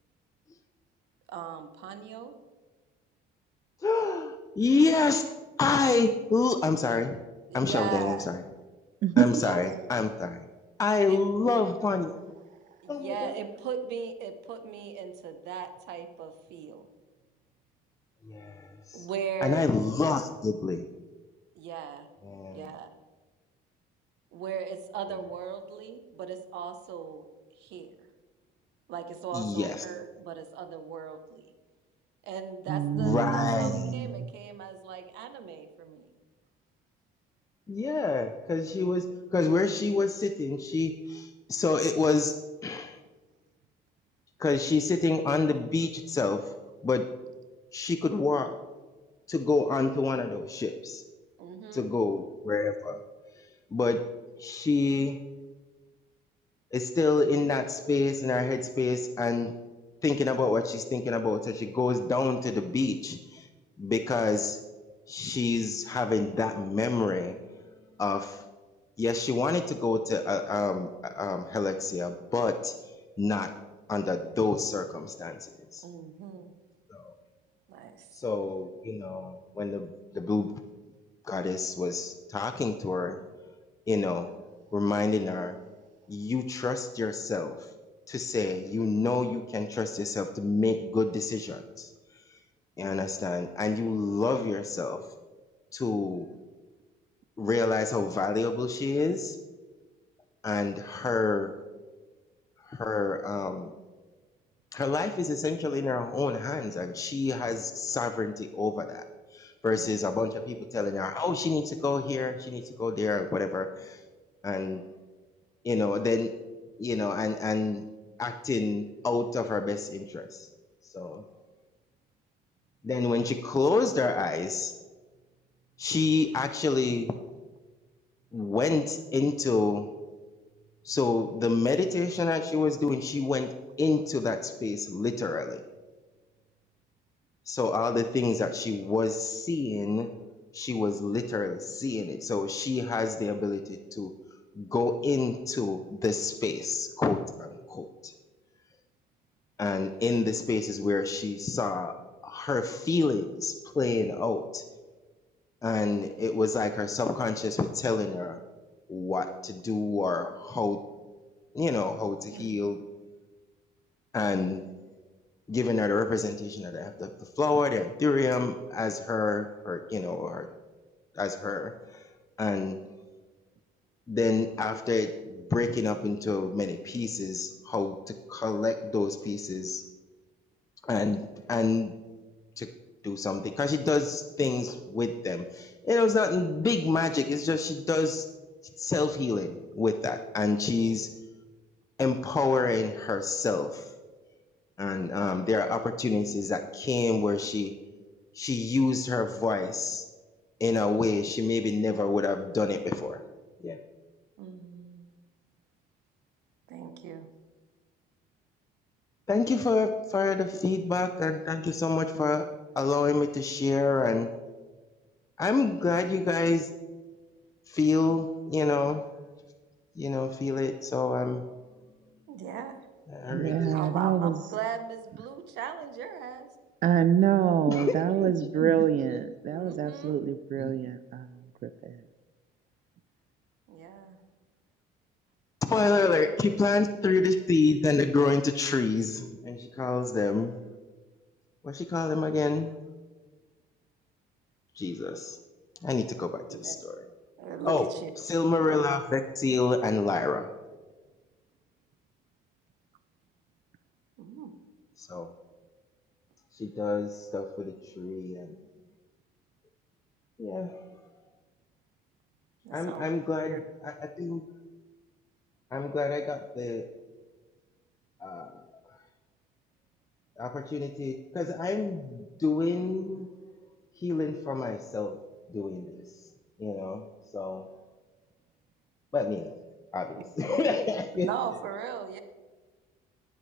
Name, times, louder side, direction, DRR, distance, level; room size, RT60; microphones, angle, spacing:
voice 1, 1.3-2.3 7.5-8.3 9.4-9.9 11.1-11.2 12.8-16.8 18.9-19.6 21.6-22.1 22.5-22.9 24.3-27.2 27.6-27.9 28.9-31.4 32.3-36.0 51.4-51.9 75.8-76.6 77.7-78.1 109.7-110.0 162.3-162.8 204.4-205.1 206.7-207.3 222.3-222.8 223.7-226.5 229.5-230.2 233.7-234.2 246.5-246.8 247.4-248.1 254.2-254.5 262.6-263.0 263.5-263.6 280.1-280.7 281.1-282.2, right 8 dB, 85° right, 9 dB, 1.1 m, -38 dB
voice 2, 3.8-5.3 5.6-7.2 7.5-8.4 9.2-10.4 10.8-12.1 12.9-13.3 18.3-19.1 19.4-20.9 22.2-22.7 29.3-29.8 32.9-33.9 37.7-42.3 42.6-42.9 44.4-46.5 46.8-47.1 47.7-48.5 49.3-51.0 51.7-53.0 53.7-54.0 54.4-55.2 56.7-59.5 60.0-63.5 63.8-64.6 65.1-67.4 68.0-68.4 69.0-72.7 73.2-73.5 73.9-75.4 75.7-75.8 76.9-77.1 78.1-80.5 81.2-83.2 83.9-84.3 84.7-85.6 86.1-87.7 88.1-91.9 92.8-95.0 95.7-96.3 97.4-99.4 100.4-101.5 102.7-103.7 104.7-109.0 109.3-114.0 114.4-114.9 115.6-116.3 116.8-117.8 118.2-120.5 120.9-121.3 122.8-124.7 125.8-127.1 128.3-129.8 130.8-133.5 133.8-135.6 137.5-140.1 140.5-144.1 144.6-148.1 149.6-151.9 152.2-154.6 155.6-158.4 158.9-160.8 161.5-162.8 164.1-164.7 165.5-170.5 171.1-172.0 172.4-172.8 174.1-179.8 180.8-182.0 182.6-182.7 183.0-188.3 188.8-191.1 192.0-193.9 194.8-197.7 198.3-200.0 200.6-203.2 203.6-203.8 209.3-212.5 212.8-214.3 215.4-216.7 217.7-219.0 220.0-221.4 223.1-223.8 227.7-227.9 228.2-228.3 228.6-228.7 230.6-230.7 235.7-240.6 241.6-242.7 244.8-245.4 245.8-247.1 247.6-247.9 248.2-250.5 255.0-255.3 256.5-258.6 260.4-260.8 262.7-263.6 263.8-264.4 265.7-266.9 268.2-268.6 270.4-273.3 274.0-275.2 275.5-276.0 276.6-277.1 277.3-277.7 279.1-279.5 279.9-281.3, left 3 dB, 20° left, 8 dB, 0.6 m, -28 dB
voice 3, 32.7-34.3 223.3-224.4 226.8-231.3 231.6-232.0, right 10 dB, 50° right, 13 dB, 0.5 m, -26 dB
19.5 x 7.7 x 3.3 m, 1.3 s
cardioid pair, 110°, 17 cm